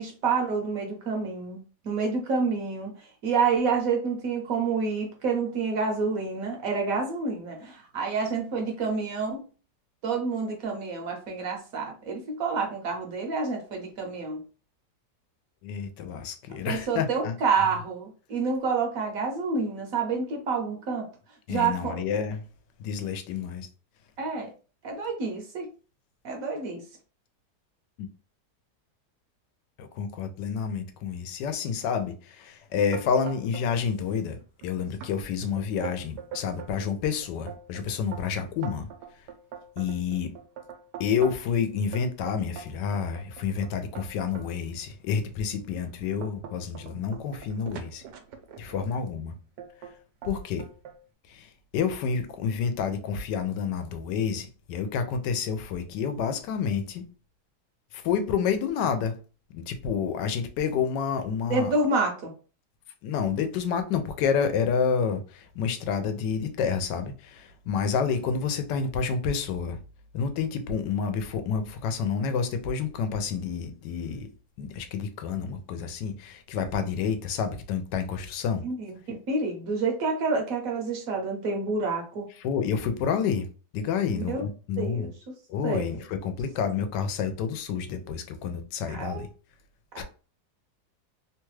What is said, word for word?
parou no meio do caminho, no meio do caminho, e aí a gente não tinha como ir, porque não tinha gasolina, era gasolina. Aí a gente foi de caminhão, todo mundo de caminhão, mas foi engraçado. Ele ficou lá com o carro dele e a gente foi de caminhão. Eita A lasqueira. pessoa ter o carro e não colocar gasolina, sabendo que ir para algum canto, É, já não, aí foi. é desleixo demais. É, é doidice, é doidice. Hum, Eu concordo plenamente com isso. E assim, sabe? É, falando em viagem doida, eu lembro que eu fiz uma viagem, sabe, pra João Pessoa. Pra João Pessoa não, pra Jacumã. E eu fui inventar, minha filha. Ah, eu fui inventar de confiar no Waze. Erro de principiante, viu, Rosângela? Não confio no Waze. De forma alguma. Por quê? Eu fui inventar de confiar no danado do Waze. E aí o que aconteceu foi que eu basicamente fui pro meio do nada. Tipo, a gente pegou uma, Dentro uma... do mato. Não, dentro dos matos não, porque era, era uma estrada de, de terra, sabe? Mas ali, quando você tá indo pra João Pessoa, não tem tipo uma, bifo- uma bifurcação, não. Um negócio depois de um campo assim de, de, de- acho que de cana, uma coisa assim, que vai pra direita, sabe? Que tão- tá em construção. Menino, que perigo. Do jeito que, aquela, que aquelas estradas não tem buraco. Foi, eu fui por ali. Diga aí, no, Meu no... Deus do Oi, céu. foi complicado. Meu carro saiu todo sujo depois que eu, quando eu saí dali.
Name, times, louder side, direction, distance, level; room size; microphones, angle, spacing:
voice 1, 0.0-1.6 1.8-9.5 10.0-14.4 16.7-21.1 21.5-22.0 24.2-24.5 24.8-25.7 26.2-26.8 61.5-62.3 78.6-82.3 84.1-84.4 84.8-85.1 85.6-86.0 88.9-89.2, right 4 dB, 65° right, 1.0 m, -28 dB
voice 2, 15.6-17.3 21.5-22.4 22.8-23.7 28.0-28.1 29.8-34.4 34.6-38.9 39.8-40.3 41.0-48.0 48.6-49.3 50.2-50.7 51.3-51.5 51.7-57.0 57.9-59.2 59.5-61.7 63.0-69.8 70.1-74.3 74.6-78.6 82.4-83.5 83.7-85.1 85.5-89.3 90.0-90.1, left 6 dB, 90° left, 1.2 m, -29 dB
sound 1, 32.9-33.8 34.1-34.6 35.0-35.1 35.6-36.7 37.2-41.5 41.9-44.5 45.1-45.2 45.7-48.8 49.6-49.9 50.2-51.0, right 7 dB, 85° right, 1.2 m, -42 dB
3.1 x 2.3 x 3.1 m
omnidirectional pair, 1.8 m